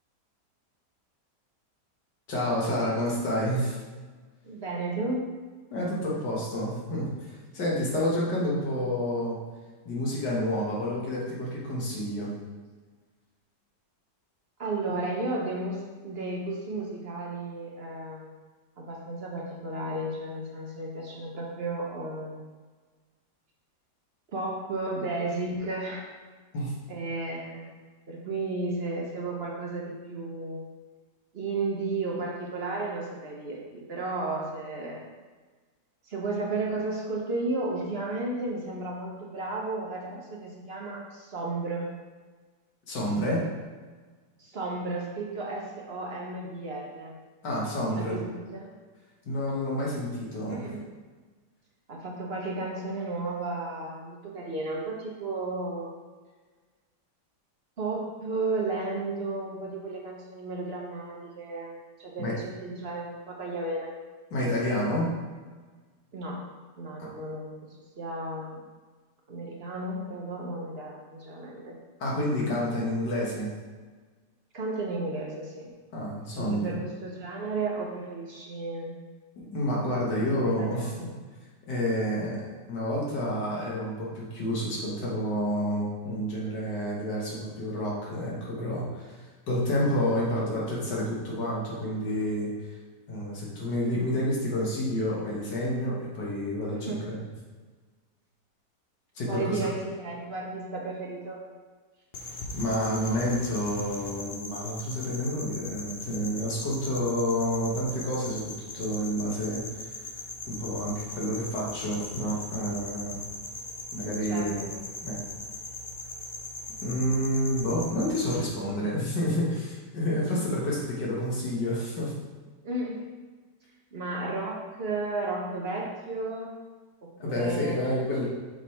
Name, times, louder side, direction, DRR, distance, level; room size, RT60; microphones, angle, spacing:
voice 1, 2.3-3.8 5.7-9.4 9.9-12.3 26.5-26.7 42.9-43.4 47.4-48.2 49.2-50.6 62.2-62.3 64.3-65.1 67.0-67.1 72.0-73.5 75.9-76.8 79.4-81.1 81.7-82.4 82.7-89.1 89.5-92.5 93.1-97.2 99.2-99.6 102.5-109.6 110.5-113.2 113.9-114.6 115.0-115.2 116.8-122.1 127.2-128.3, equal, 75° left, -5 dB, 2.1 m, -29 dB
voice 2, 4.4-5.3 14.6-18.3 18.8-22.4 24.3-26.1 26.9-27.7 28.1-30.7 31.3-35.0 36.1-41.9 44.4-47.1 48.0-48.7 50.5-50.8 51.9-56.0 57.8-61.7 62.0-63.9 66.1-66.4 66.8-67.7 68.0-68.6 69.3-71.8 74.5-75.7 76.3-79.0 80.2-81.1 96.7-97.1 99.3-101.4 114.2-114.8 122.6-123.0 123.9-126.5 127.0-128.1, right 2 dB, 45° right, -2 dB, 1.0 m, -33 dB
sound 1, 102.1-118.5, left 2 dB, 45° left, 0.8 m, -40 dB
6.0 x 3.9 x 4.3 m, 1.4 s
omnidirectional pair, 1.9 m